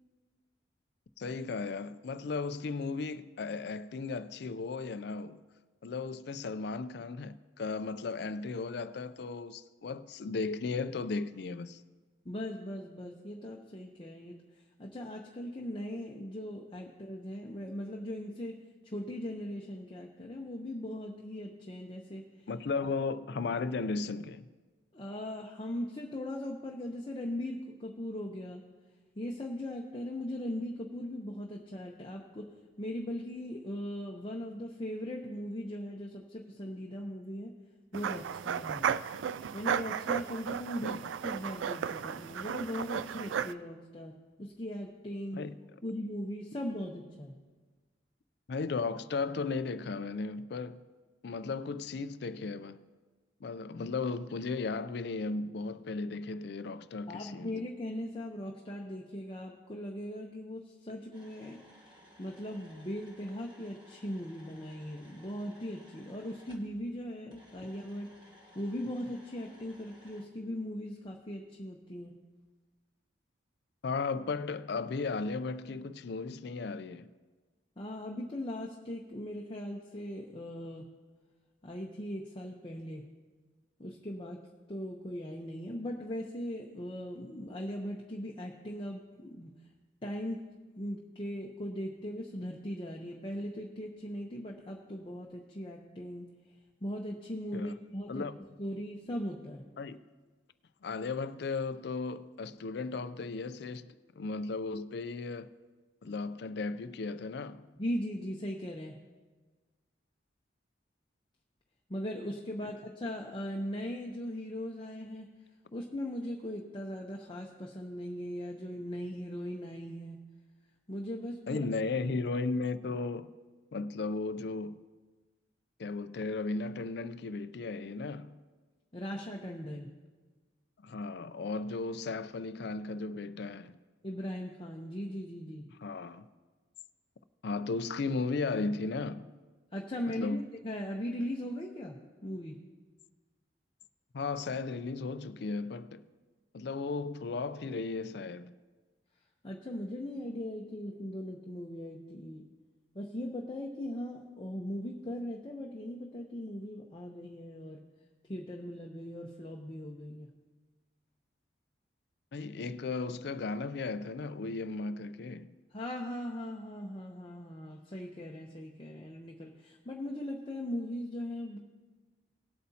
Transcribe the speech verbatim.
सही कहा यार। मतलब उसकी मूवी एक्टिंग अच्छी हो या ना हो, मतलब उसमें सलमान खान है का मतलब एंट्री हो जाता है तो उस वक्त देखनी है तो देखनी है बस। बस बस बस, ये तो आप सही कह रहे हैं। ये तो अच्छा, आजकल के नए जो एक्टर्स हैं, वह- मतलब जो इनसे छोटी जनरेशन के एक्टर हैं, वो भी बहुत ही अच्छे हैं। जैसे मतलब वो हमारे जनरेशन के। आ, हमसे थोड़ा सा ऊपर का, जैसे रणबीर क- कपूर हो गया। ये सब जो एक्टर है, मुझे रणबीर कपूर भी बहुत अच्छा एक्टर आपको। मेरी बल्कि one of the favourite movie जो है, जो सबसे पसंदीदा मूवी है, वो रॉकस्टार है। मैंने रॉकस्टार कम से कम दस दस बार देख चुका हूँ। मुझे बहुत अच्छी लगती है रॉकस्टार। उसकी एक्टिंग, भाई पूरी मूवी, सब बहुत अच्छा है। भाई रॉकस्टार तो नहीं देखा मैंने, पर मतलब कुछ सीन्स देखे हैं बस। मतलब मतलब मुझे याद भी नहीं है, बहुत पहले देखे थे रॉकस्टार के आप सीन्स। मेरे कहने से आप रॉकस्टार देखिएगा, आपको लगेगा कि वो सच में, मतलब बेइंतहा की अच्छी मूवी बनाई है, बहुत ही अच्छी। और उसकी बीवी जो है आलिया भट्ट, वो भी बहुत अच्छी एक्टिंग करती है। उसकी भी मूवीज काफी अच्छी होती हैं। हाँ बट अभी आलिया भट्ट की कुछ मूवीज नहीं आ रही है। हाँ, अभी तो लास्ट एक मेरे ख्याल से अ, आई थी एक साल पहले। उसके बाद तो कोई आई नहीं है। बट वैसे अ, आलिया भट्ट की भी एक्टिंग अब टाइम के को देखते हुए सुधरती जा रही है। पहले तो इतनी अच्छी नहीं थी, बट अब तो बहुत अच्छी एक्टिंग, बहुत अच्छी मूवी, क्या बहुत मतलब अच्छी स्टोरी, सब होता है। भाई आलिया भट्ट तो स्टूडेंट ऑफ द ईयर से स्ट- मतलब उस पे ही मतलब अपना डेब्यू किया था ना। जी जी जी, सही कह रहे हैं। मगर उसके बाद अच्छा, अ, नए जो हीरोज आए हैं, उसमें मुझे कोई इतना ज़्यादा खास पसंद नहीं है। या जो नई हीरोइन आई है, मुझे बस भाई पुरानी। नए हीरोइन में तो मतलब वो जो क्या बोलते हैं रवीना टंडन की बेटी आई है ना। राशा टंडन। हाँ, और जो सैफ अली खान का जो बेटा है। इब्राहिम खान, जी जी जी जी। हाँ हाँ, तो उसकी मूवी आ रही थी ना। अच्छा, मैंने नहीं मतलब देखा है। अभी रिलीज हो गई क्या मूवी? हाँ शायद रिलीज हो चुकी है, बट मतलब वो फ्लॉप ही रही है शायद। अच्छा, मुझे नहीं आइडिया आई थी उन दोनों की मूवी आई थी। बस ये पता है कि हाँ, मूवी कर रहे थे, बट ये नहीं पता कि मूवी आ गई है और थिएटर में लग गई है और फ्लॉप भी हो गई है। भाई एक उसका गाना भी आया था ना, ओ अम्मा करके। हाँ हाँ हाँ हाँ हाँ हाँ हाँ, सही कह रहे हैं, सही कह रहे हैं, निकल। बट मुझे लगता है मूवीज जो हैं,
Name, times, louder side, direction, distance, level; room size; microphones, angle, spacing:
voice 1, 1.2-5.4 5.8-11.8 22.5-24.5 40.8-41.1 45.3-45.6 48.5-50.8 51.2-52.9 53.4-57.5 73.8-77.1 97.5-97.7 98.1-98.4 99.8-100.0 100.8-105.5 106.0-107.7 121.5-123.4 123.7-124.8 125.8-128.4 130.8-133.7 135.8-136.2 137.4-139.3 140.1-140.4 144.1-146.0 146.5-148.5 162.3-165.5, left 4 dB, 60° left, 0.4 m, -35 dB
voice 2, 12.2-14.4 14.8-18.6 18.8-22.3 24.9-28.6 29.2-32.5 32.8-37.5 37.9-38.8 39.5-41.0 41.2-45.4 45.8-47.3 57.1-61.6 62.2-68.1 68.5-72.1 77.8-80.9 81.6-83.0 83.8-84.4 84.7-89.5 90.0-90.4 90.7-96.3 96.8-98.3 98.6-99.6 107.8-109.0 111.9-115.3 115.7-120.2 120.9-121.7 128.9-129.9 134.0-135.7 139.7-142.6 149.4-152.4 152.9-157.8 158.3-160.3 165.7-171.6, equal, 30° left, 0.8 m, -39 dB
sound 1, 37.9-43.5, right 8 dB, 90° right, 0.3 m, -34 dB
sound 2, 61.1-66.7 67.3-70.2, left 1 dB, 25° right, 1.5 m, -58 dB
19.0 x 8.3 x 2.8 m
head